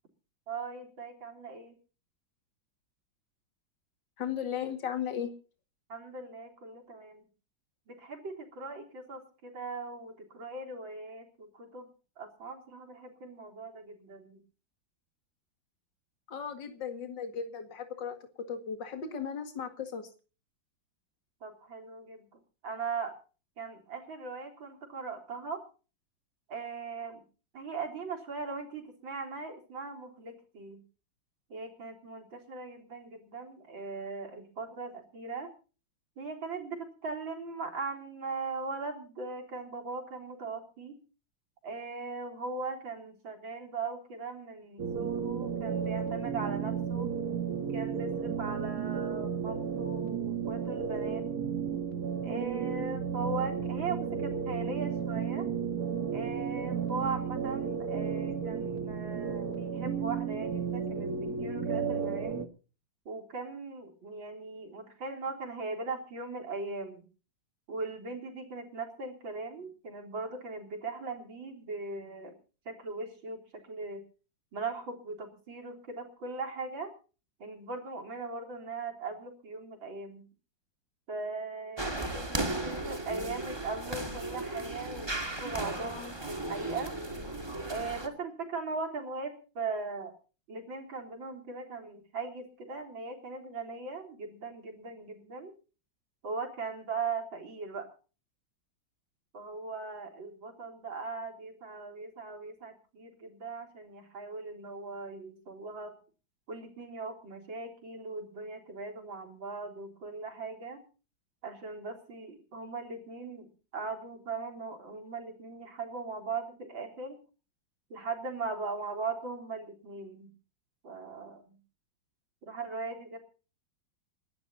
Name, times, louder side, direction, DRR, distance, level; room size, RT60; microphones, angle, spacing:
voice 1, 0.5-1.8 5.9-7.2 7.9-11.9 12.2-14.4 21.4-22.3 22.6-23.2 23.6-25.6 26.5-27.2 27.5-30.8 31.5-35.5 36.2-41.0 41.6-47.1 47.7-51.3 52.2-55.5 56.1-62.4 63.1-67.1 67.7-72.3 72.7-74.0 74.5-76.9 77.4-80.2 81.1-86.0 86.3-87.0 87.7-90.1 90.5-95.5 96.2-97.9 99.3-105.9 106.5-110.8 111.4-117.2 117.9-120.3 120.8-121.6 122.4-123.2, right 4 dB, 85° right, 3 dB, 4.4 m, -39 dB
voice 2, 4.2-5.3 16.3-20.1 85.7-86.1, left 7 dB, 70° left, 7 dB, 2.7 m, -36 dB
sound 1, 44.8-62.5, right 7 dB, 55° right, 2.1 m, -33 dB
sound 2, 81.8-88.1, right 2 dB, 15° right, 2.0 m, -36 dB
29.0 x 13.0 x 2.8 m, 0.36 s
omnidirectional pair, 2.0 m